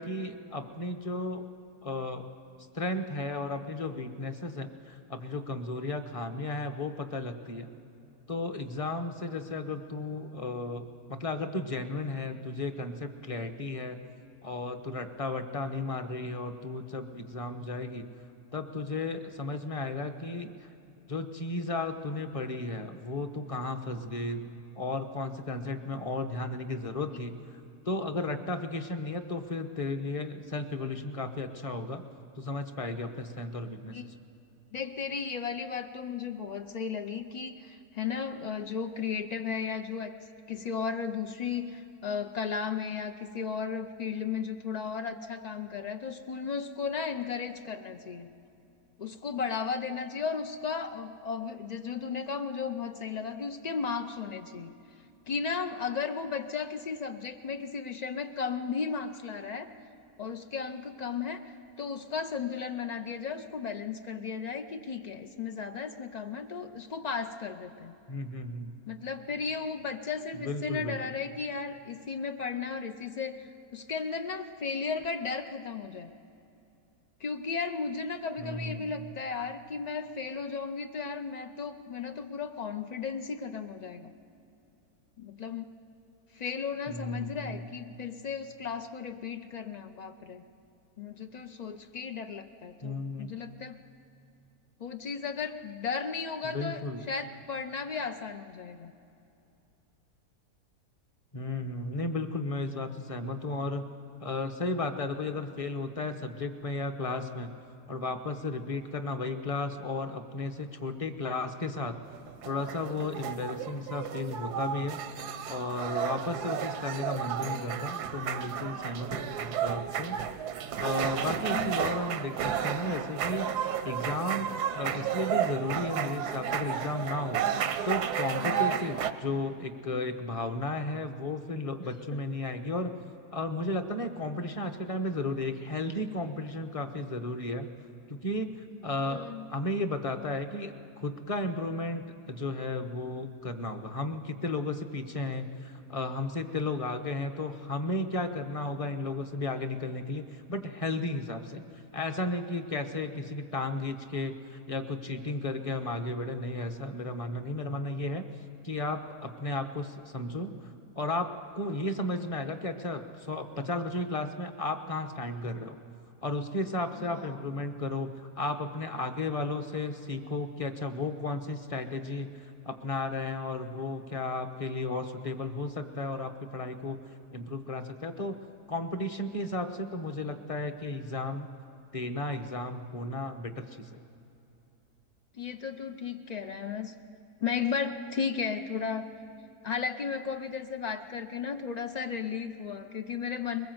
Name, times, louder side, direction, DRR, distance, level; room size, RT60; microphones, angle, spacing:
voice 1, 0.0-1.5 1.8-2.3 2.7-7.7 8.3-14.0 14.4-18.0 18.5-20.7 21.1-32.0 32.4-34.0 68.1-68.8 70.4-71.1 78.4-79.0 86.9-87.7 92.8-93.3 96.4-97.0 101.3-103.8 104.2-107.6 107.9-112.0 112.4-115.0 115.5-120.2 120.8-123.5 123.8-127.4 127.8-133.0 133.3-137.7 138.1-140.7 141.0-151.6 151.9-158.3 158.6-165.8 166.2-177.0 177.3-178.4 178.7-181.5 181.9-184.0, left 2 dB, 25° left, 7 dB, 0.9 m, -34 dB
voice 2, 34.7-40.1 40.5-48.3 49.0-54.7 55.3-59.8 60.2-61.4 61.8-67.9 68.9-76.1 77.2-84.1 85.2-85.7 86.3-90.4 91.0-93.8 94.8-98.9 121.4-121.8 128.4-128.8 132.1-132.2 139.1-139.5 166.9-167.4 185.3-186.9 187.4-189.0 189.6-193.7, left 6 dB, 70° left, 6 dB, 0.4 m, -35 dB
sound 1, 112.1-129.1, right 9 dB, 85° right, 1.4 m, -32 dB
22.0 x 20.0 x 7.9 m, 2.8 s
omnidirectional pair, 1.7 m